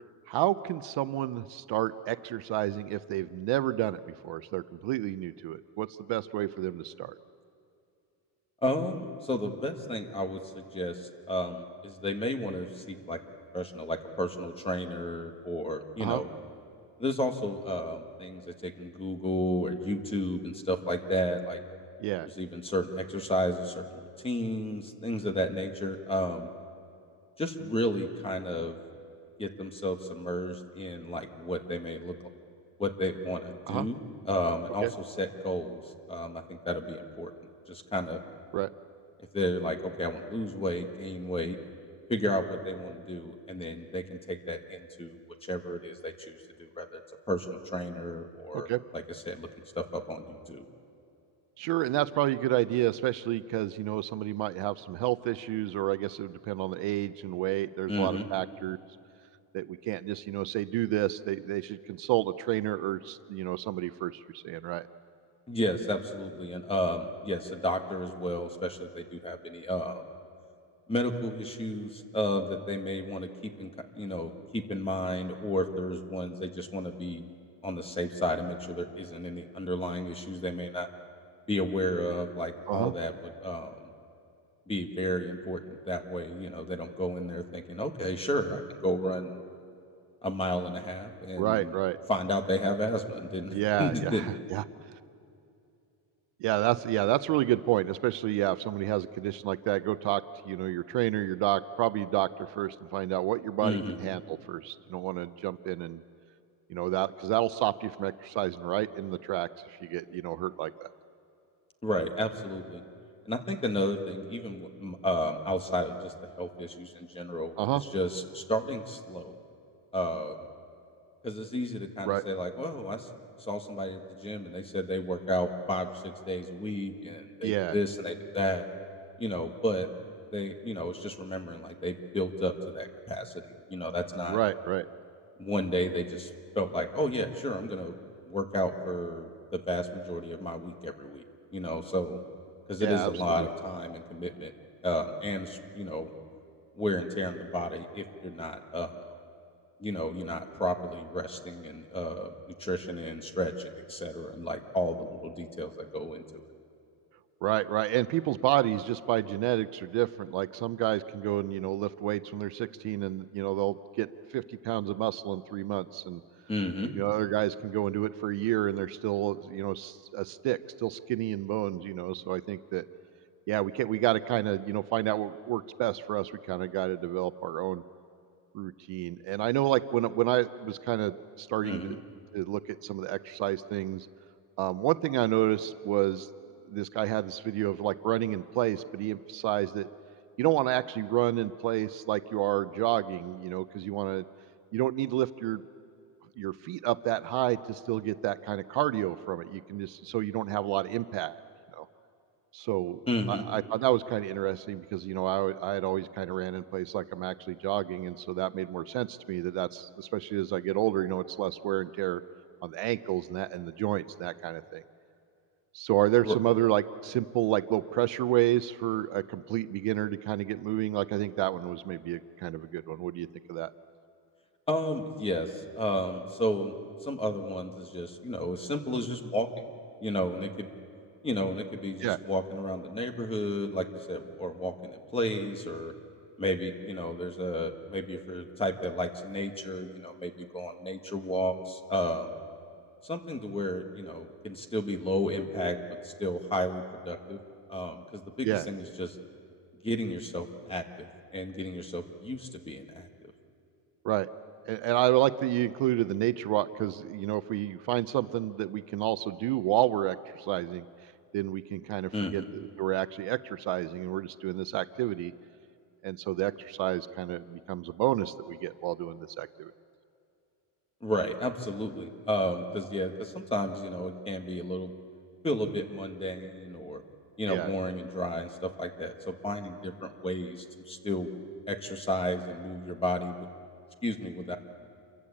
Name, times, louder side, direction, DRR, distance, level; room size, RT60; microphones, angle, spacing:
voice 1, 0.3-7.2 16.0-16.2 22.0-22.3 33.7-33.9 34.8-34.9 38.5-38.7 48.5-48.8 51.6-58.8 59.5-64.9 82.7-82.9 91.4-92.0 93.5-94.6 96.4-106.0 106.7-110.9 117.6-117.8 122.1-122.2 127.4-127.7 134.3-134.8 142.8-143.1 143.4-143.5 157.4-166.2 166.9-172.8 173.5-177.8 178.5-182.0 182.3-184.1 184.6-186.3 186.7-189.9 190.4-194.2 194.7-195.6 196.4-201.4 201.7-201.9 202.5-203.0 203.3-212.2 212.6-214.8 215.7-223.7 232.0-232.2 248.4-248.7 254.0-254.3 254.7-265.3 266.0-269.7 277.5-277.7, right 16 dB, 60° right, 14 dB, 0.6 m, -30 dB
voice 2, 8.6-13.2 13.5-16.3 17.0-21.6 22.4-26.5 27.4-28.8 29.4-32.1 32.8-34.0 34.2-34.9 35.2-35.8 36.1-37.3 37.7-38.2 39.3-41.6 42.1-45.2 45.4-47.0 47.3-48.7 48.9-49.5 49.7-50.7 57.9-58.2 65.5-70.0 70.9-73.7 73.9-77.2 77.6-80.9 81.5-83.7 84.7-89.4 90.2-91.7 92.1-94.3 103.6-103.9 111.8-112.8 113.2-117.5 117.9-119.3 119.9-120.5 121.2-123.1 123.5-128.6 129.2-129.9 130.3-133.3 133.7-134.4 135.4-136.3 136.5-138.0 138.3-141.2 141.5-142.2 142.7-144.5 144.8-146.1 146.8-148.9 149.8-152.3 152.6-156.2 166.5-166.9 181.6-182.0 203.1-203.4 216.2-216.4 224.7-226.7 227.0-229.5 230.0-230.7 231.2-235.9 236.4-242.3 243.0-245.8 246.0-247.4 247.7-249.2 249.8-253.1 262.1-262.4 271.0-274.9 275.4-277.0 277.4-281.3 281.7-283.4 284.0-284.6, equal, 10° left, 7 dB, 1.5 m, -32 dB
28.0 x 23.5 x 8.6 m, 2.6 s
cardioid pair, 180°, 49 cm